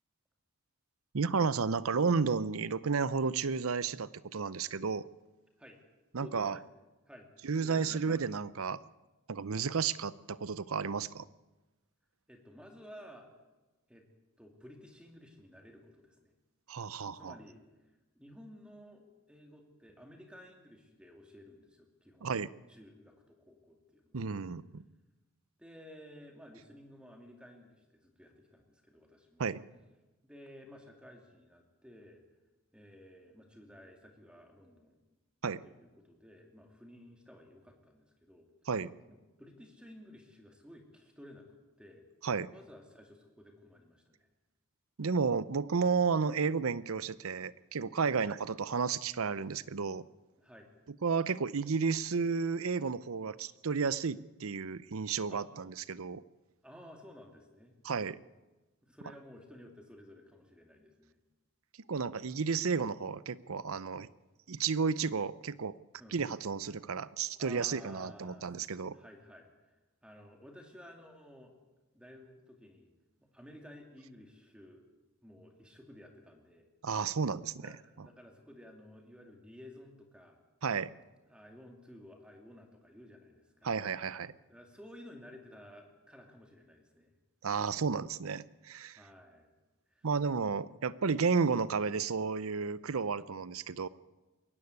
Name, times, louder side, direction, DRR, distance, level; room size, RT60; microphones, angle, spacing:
voice 1, 1.1-5.0 6.1-6.6 7.4-8.8 9.3-11.3 16.7-17.4 22.2-22.5 24.1-24.8 29.4-29.6 35.4-35.6 38.7-38.9 42.2-42.5 45.0-50.0 51.0-56.2 57.8-58.2 61.9-64.1 64.5-65.7 66.1-69.0 76.8-77.7 78.0-78.1 80.6-80.9 83.6-84.3 87.4-89.0 90.0-93.9, right 5 dB, 75° right, 18 dB, 0.7 m, -32 dB
voice 2, 6.2-6.6 7.1-7.3 7.6-8.2 12.3-13.3 13.9-14.0 14.4-16.3 17.2-22.3 22.7-24.2 25.6-29.4 30.2-32.2 32.7-35.0 35.6-38.5 39.1-42.1 42.5-44.3 48.1-48.2 50.4-50.7 55.3-55.4 56.6-57.8 58.8-61.2 66.0-66.2 67.4-68.5 68.9-69.8 70.0-71.5 71.9-72.9 73.3-74.8 75.2-76.7 77.6-80.4 81.3-83.7 84.5-87.1 88.9-89.5 89.9-90.1, equal, 5° right, 3 dB, 2.6 m, -54 dB
21.5 x 16.5 x 9.6 m, 1.1 s
head